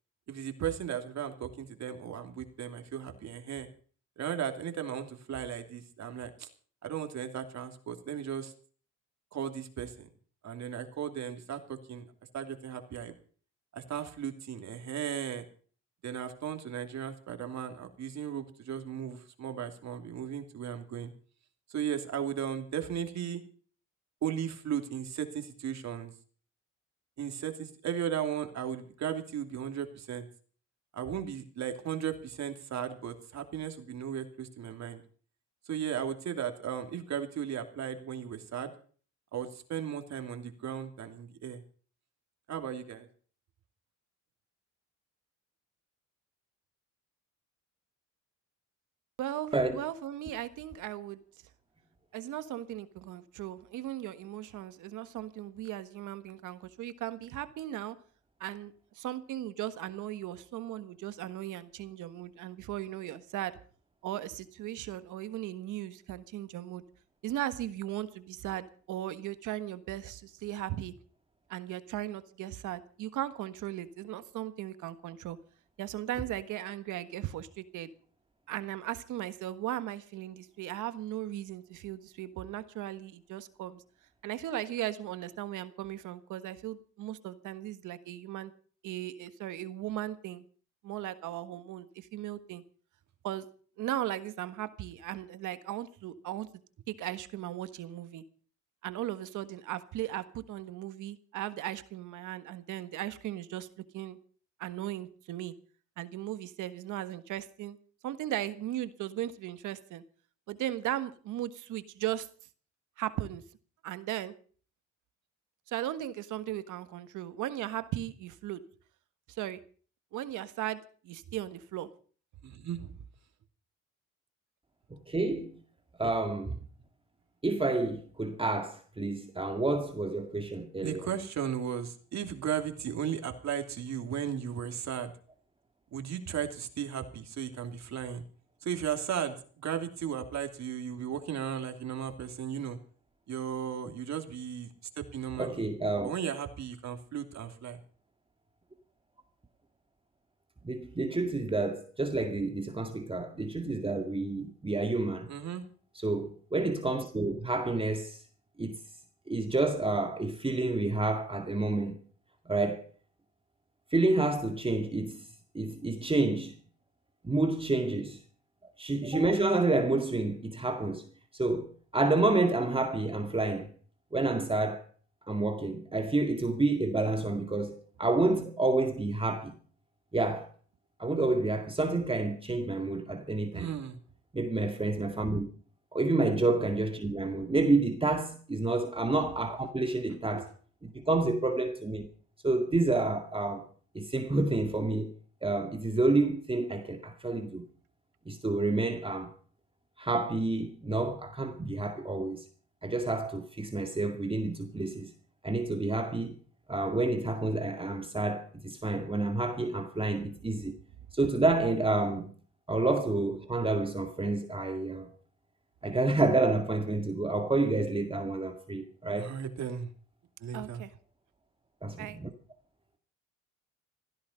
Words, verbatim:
If it's a person that whenever I'm talking to them or I'm with them, I feel happy and here. Remember that anytime I want to fly like this, I'm like, I don't want to enter transport. Let me just call this person. And then I call them, they start talking, I start getting happy. I, I start floating. eh Then I've turned to Nigerian Spider Man. I'll be using rope to just move small by small, be moving to where I'm going. So yes, I would um definitely only float in certain situations. In certain every other one, I would gravity would be hundred percent. I won't be like hundred percent sad, but happiness would be nowhere close to my mind. So yeah, I would say that um, if gravity only applied when you were sad, I would spend more time on the ground than in the air. How about you guys? Well, Right. well, for me, I think I would. It's not something you can control. Even your emotions is not something we as human beings can control. You can be happy now, and something will just annoy you, or someone will just annoy you and change your mood. And before you know, you're sad, or a situation, or even a news can change your mood. It's not as if you want to be sad, or you're trying your best to stay happy, and you're trying not to get sad. You can't control it. It's not something we can control. Yeah, sometimes I get angry, I get frustrated, and I'm asking myself, why am I feeling this way? I have no reason to feel this way, but naturally it just comes. And I feel like you guys won't understand where I'm coming from, because I feel most of the time this is like a human, a, a sorry, a woman thing, more like our hormones, a female thing. Because now like this, I'm happy. I'm like I want to, I want to take ice cream and watch a movie. And all of a sudden, I've played, I've put on the movie. I have the ice cream in my hand, and then the ice cream is just looking annoying to me, and the movie itself is not as interesting. Something that I knew it was going to be interesting, but then that mood switch just happens, and then so I don't think it's something we can control. When you're happy, you float. Sorry, when you're sad, you stay on the floor. Okay. Um, if I could ask, please, um, what was your question The earlier? question was, if gravity only applied to you when you were sad, would you try to stay happy so you can be flying? So if you are sad, gravity will apply to you. You'll be walking around like a normal person, you know. You're you just be stepping normally. Okay. But Um, when you're happy, you can float and fly. the, the truth is that just like the, the second speaker, the truth is that we we are human. Mm-hmm. So when it comes to happiness, it's it's just uh, a feeling we have at the moment. All right, feeling has to change. It's it's it's change. Mood changes. She she mentioned something like mood swing. It happens. So at the moment I'm happy, I'm flying. When I'm sad, I'm walking. I feel it will be a balanced one because I won't always be happy. Yeah, I won't always be happy. Something can change my mood at any time. Hmm. Maybe my friends, my family, or even my job can just change my mood. Maybe the task is not, I'm not accomplishing the task. It becomes a problem to me. So these are um, a simple thing for me. Um, it is the only thing I can actually do is to remain um happy. No, I can't be happy always. I just have to fix myself within the two places. I need to be happy. Uh, when it happens, I am sad. It is fine. When I'm happy, I'm flying. It's easy. So to that end, um, I would love to hang out with some friends. I uh, I got I got an appointment to go. I'll call you guys later once I'm free. All All right, right then. Later. Okay. that's fine. Bye.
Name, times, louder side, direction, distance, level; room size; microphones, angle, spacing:
voice 1, 0.3-3.7 4.2-6.5 6.8-8.5 9.3-10.1 10.4-12.1 12.3-13.1 13.7-15.4 16.0-21.1 21.7-23.4 24.2-26.1 27.2-30.3 30.9-35.0 35.7-38.7 39.3-41.6 42.5-43.1 122.4-122.9 130.8-135.1 135.9-138.2 138.6-142.8 143.3-145.7 146.0-147.8 155.3-155.6 183.5-184.0 190.3-190.4 219.1-219.9 220.4-220.8, right 9 dB, 65° right, 2.8 m, -36 dB
voice 2, 49.2-51.2 52.1-58.0 58.4-63.6 64.0-66.8 67.2-70.9 71.5-75.4 75.8-77.9 78.5-83.8 84.2-88.5 88.8-90.4 90.8-92.6 93.2-93.4 93.8-96.5 96.9-98.2 98.8-103.7 103.9-104.2 104.6-105.5 106.0-107.8 108.0-110.0 110.5-112.3 113.0-113.4 113.8-114.3 115.7-118.6 119.3-119.6 120.1-121.9 220.5-220.9 222.0-222.2, right 13 dB, 85° right, 1.5 m, -37 dB
voice 3, 124.9-125.5 126.0-126.6 127.4-131.1 145.4-146.1 150.6-155.3 156.0-158.2 158.6-158.8 159.3-162.0 162.5-162.8 163.9-165.3 165.5-166.5 167.2-168.2 168.8-171.1 171.3-173.7 174.1-174.8 175.3-179.5 180.1-180.5 181.0-183.7 184.3-185.5 185.9-190.5 190.8-192.1 192.4-193.7 193.9-195.1 195.4-197.6 198.3-199.3 200.0-202.4 202.8-205.1 205.4-206.4 206.7-210.7 211.1-212.3 212.7-215.1 215.8-219.3 221.8-222.3, right 2 dB, 20° right, 2.0 m, -29 dB
16.0 x 14.5 x 5.6 m
cardioid pair, 90°, 30 cm